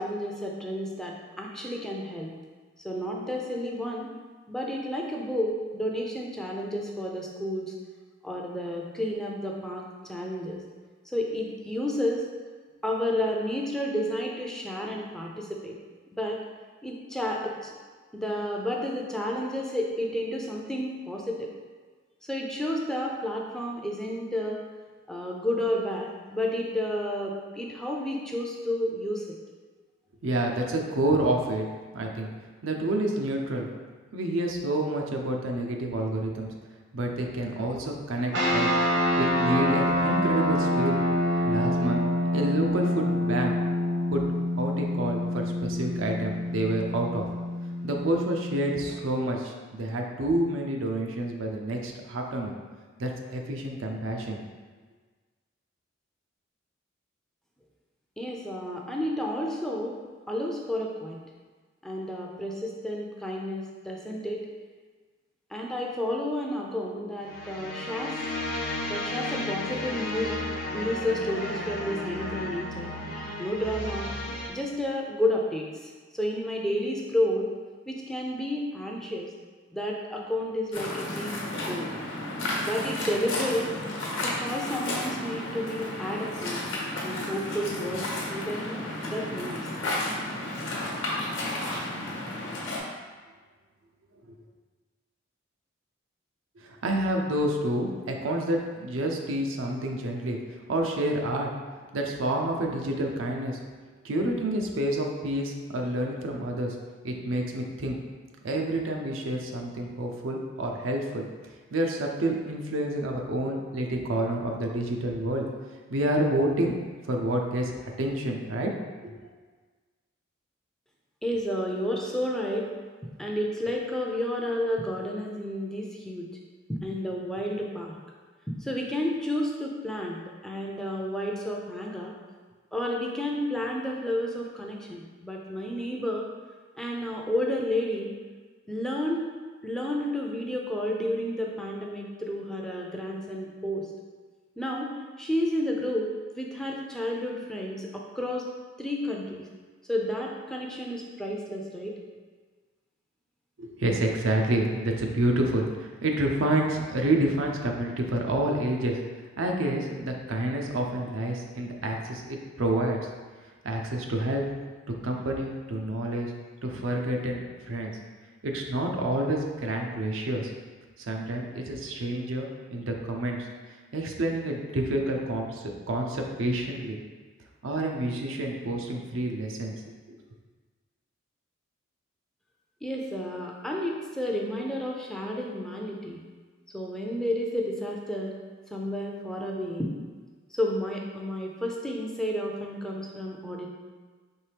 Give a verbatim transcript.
Challenges are trends that actually can help. So, not the silly one, but it like a book, donation challenges for the schools or the clean up the park challenges. So, it uses our uh, natural desire to share and participate, but it cha- it's the but the challenges it, it into something positive. So it shows the platform isn't uh, uh, good or bad, but it uh, it how we choose to use it. Yeah, that's a core of it, I think. The tool is neutral. We hear so much about the negative algorithms, but they can also connect help with need at incredible speed. Last month, a local food bank put out a call for specific item they were out of. The post was shared so much they had too many donations by the next afternoon. That's efficient compassion. Yes, uh, and it also allows for a quiet and uh, persistent kindness, doesn't it? And I follow an account that uh, shares that shares a positive news news the stories from the science and nature. No drama, just uh, good updates. So in my daily scroll, which can be anxious, that account is like a deep chill. But it deliberate because someone's need to be add a sense and hopeful words even that means. I have those two accounts that just teach something gently or share art. That's form of a digital kindness. Curating a space of peace or learning from others, it makes me think. Every time we share something hopeful or helpful, we are subtly influencing our own little corner of the digital world. We are voting for what gets attention, right? Is uh, you're so right, and it's like uh, we are all uh, gardeners in this huge and uh, wild park. So we can choose to plant and uh, whites of anger, or we can plant the flowers of connection. But my neighbor, an uh, older lady, learned learned to video call during the pandemic through her uh, grandson post. Now she is in the group with her childhood friends across three countries. So that connection is priceless, right? Yes, exactly. That's beautiful. It refines, redefines community for all ages. I guess the kindness often lies in the access it provides. Access to help, to company, to knowledge, to forgotten friends. It's not always grand precious. Sometimes it's a stranger in the comments explaining a difficult concept, concept patiently, or a musician posting free lessons. Yes, uh, and it's a reminder of shared humanity. So when there is a disaster somewhere far away, so my my first insight often comes from audit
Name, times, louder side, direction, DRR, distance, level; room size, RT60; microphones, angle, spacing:
voice 1, 0.0-2.3 2.8-4.1 4.5-7.7 8.2-10.6 11.1-12.3 12.8-15.7 16.1-16.4 16.8-17.7 18.1-21.5 22.2-24.6 25.1-29.4 58.2-61.2 61.8-64.4 65.5-68.2 68.9-70.3 70.7-72.9 73.4-74.1 74.5-77.5 77.9-79.3 79.7-81.9 82.6-83.7 84.2-86.7 87.0-89.7 121.2-122.7 123.2-126.4 126.7-127.9 128.5-132.1 132.7-136.2 136.8-138.1 138.7-139.2 139.6-143.9 144.6-144.9 145.2-146.1 146.4-148.5 148.8-149.4 149.9-151.9 182.8-186.2 186.7-188.4 188.7-189.9 190.5-193.7, left 1 dB, 5° left, -2 dB, 0.4 m, -31 dB
voice 2, 30.2-31.7 31.9-32.3 32.6-33.7 34.1-36.5 36.9-38.7 39.2-41.0 41.4-42.0 42.3-43.5 44.1-44.2 44.6-47.3 47.8-52.5 53.0-54.5 94.3-94.4 96.6-100.4 100.7-101.5 101.9-103.6 104.0-106.8 107.0-108.0 108.4-111.3 111.7-115.5 115.9-116.8 117.1-118.7 119.0-119.1 153.6-159.0 159.4-163.1 163.6-164.4 165.0-166.3 166.6-167.9 168.4-170.5 171.0-173.5 173.9-177.0 177.6-179.8 180.1-180.2, right 1 dB, 85° right, 1 dB, 0.6 m, -28 dB
sound 1, 38.3-49.0, left 1 dB, 70° right, 1.0 m, -27 dB
sound 2, 67.2-74.5, left 1 dB, 45° left, 0.6 m, -33 dB
Waves surf, 80.7-92.8, left 1 dB, 70° left, 1.0 m, -32 dB
4.4 x 3.1 x 3.3 m, 1.4 s
head